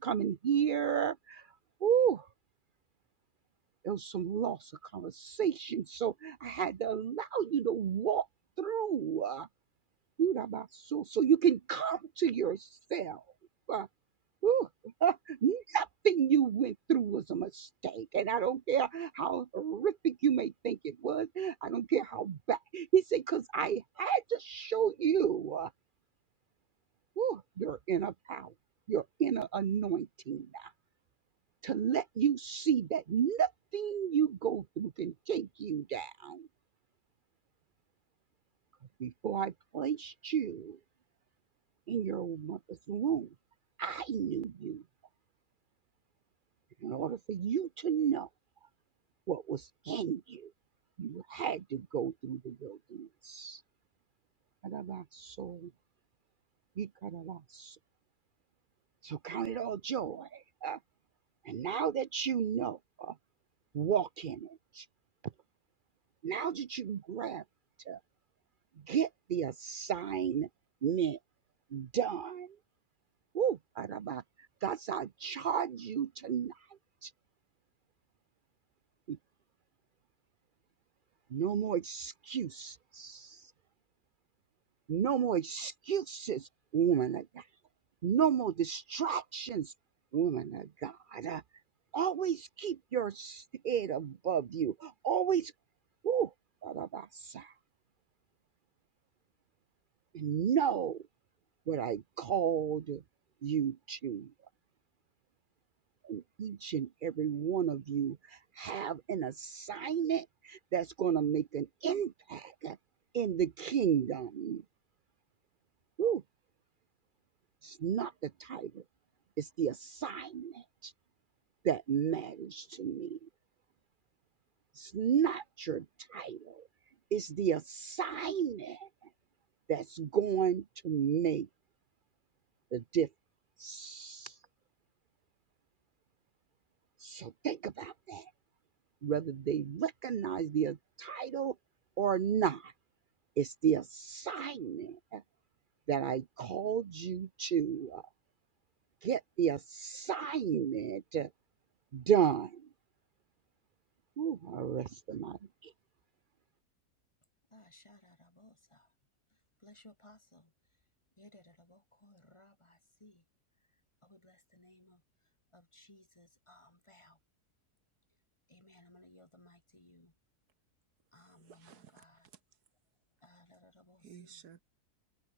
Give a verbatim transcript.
coming here. Ooh, there was some loss of conversation, so I had to allow you to walk through. Uh, so, so you can come to yourself. Uh, ooh, nothing you went through was a mistake, and I don't care how horrific you may think it was. I don't care how bad. He said, because I had to show you uh, ooh, your inner power, your inner anointing, to let you see that nothing you go through can take you down. Before I placed you in your mother's womb, I knew you. In order for you to know what was in you, you had to go through the wilderness. So count it all joy. Uh, and now that you know, uh, walk in it. Now that you grab it, uh, get the assignment done. Woo, God said, I charge you tonight. No more excuses. No more excuses, woman of God. No more distractions, woman of God. Uh, always keep your head above you. Always, woo, and know what I called you to. And each and every one of you have an assignment that's going to make an impact in the kingdom. Woo. It's not the title, it's the assignment that matters to me. It's not your title, it's the assignment that's going to make the difference. So think about that. Whether they recognize the title or not, it's the assignment that I called you to. Get the assignment done. Ooh, I rest the mic. Ah, shadadabosa. Bless you, Apostle. Yedadadaboko rabasi. Oh, we bless the name of, of Jesus. Um, Val. Amen. I'm going to yield the mic to you. Um, man of God. Uh, dadadabosi.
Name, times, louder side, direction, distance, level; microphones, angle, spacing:
voice 1, 0.0-1.5 1.8-2.3 3.8-8.3 8.6-9.5 10.2-13.2 13.7-13.9 14.4-25.7 27.2-28.5 28.9-30.7 31.6-36.5 39.0-40.8 41.9-43.3 43.8-44.8 46.8-48.3 49.3-50.5 51.0-53.6 54.6-55.7 56.8-57.8 59.0-60.8 61.4-63.2 63.7-64.9 66.2-67.4 67.9-68.0 68.8-70.5 70.8-71.2 71.7-72.6 73.3-74.2 74.6-76.7 77.0-77.1 79.1-79.2 81.3-83.5 84.9-87.5 88.0-89.7 90.1-91.4 91.9-95.5 96.0-96.3 96.6-97.5 100.1-101.0 101.7-103.0 103.4-104.3 106.0-112.8 113.1-114.6 116.0-116.2 117.6-118.8 119.4-120.9 121.6-123.3 124.7-126.6 127.1-128.9 129.7-131.5 132.7-133.1 133.6-134.4 137.0-138.3 139.0-141.5 142.0-142.7 143.4-145.2 145.9-148.0 149.0-151.3 151.9-152.7 154.2-155.7, right 8 dB, 50° right, 0.6 m, -32 dB
voice 2, 157.5-158.8 159.6-160.5 161.2-163.2 164.1-165.0 165.5-167.2 168.5-170.1 171.1-172.2 173.2-174.3, left 1 dB, 20° left, 2.9 m, -60 dB
voice 3, 171.4-172.0 174.0-174.6, right 8 dB, 85° right, 1.9 m, -54 dB
omnidirectional pair, 1.6 m